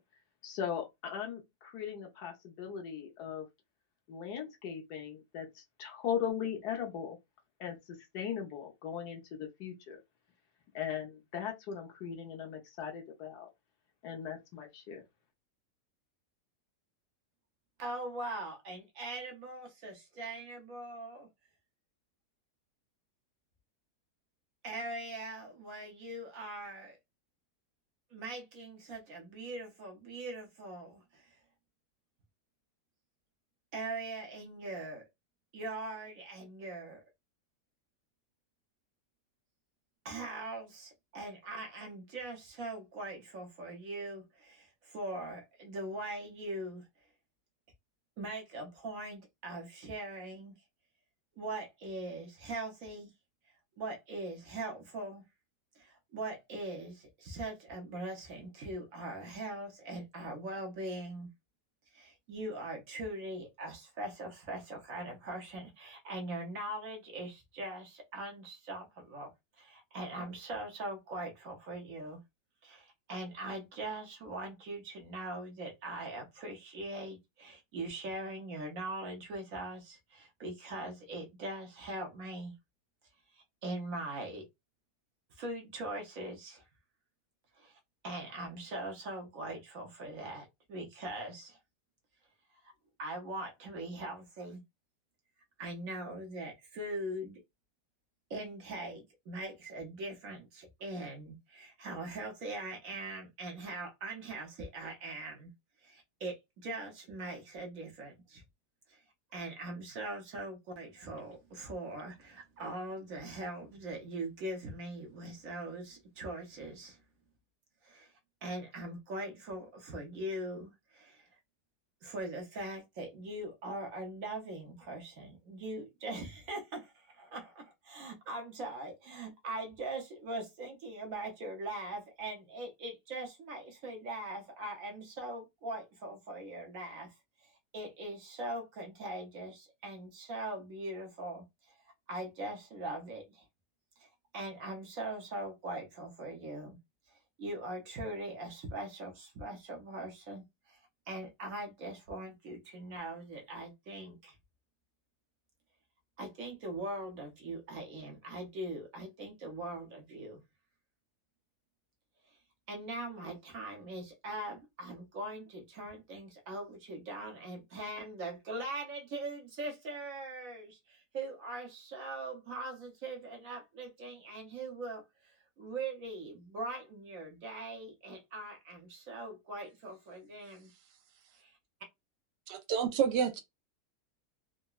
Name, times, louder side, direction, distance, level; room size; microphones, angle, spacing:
voice 1, 0.4-3.5 4.1-7.2 7.6-10.0 10.7-13.5 14.0-15.0, left 8 dB, 70° left, 1.3 m, -39 dB
voice 2, 17.8-21.3 24.6-27.0 28.1-31.3 33.7-35.1 35.5-37.0 40.0-46.8 48.2-50.5 51.4-53.1 53.8-55.2 55.8-61.3 61.9-72.2 72.6-82.5 83.3-84.5 85.4-86.6 87.6-91.6 92.6-92.7 93.0-94.6 95.6-97.4 98.3-105.5 105.8-108.4 108.9-109.0 109.3-117.0 117.8-118.1 118.4-121.3 122.0-137.1 137.4-141.7 142.1-143.4 144.0-144.1 144.3-146.8 147.4-150.8 151.1-154.4 156.2-160.4 162.7-180.7 181.4-181.6, right 2 dB, 60° right, 1.0 m, -41 dB
voice 3, 182.5-183.4, right 8 dB, 85° right, 1.2 m, -29 dB
3.8 x 2.1 x 2.3 m
omnidirectional pair, 1.8 m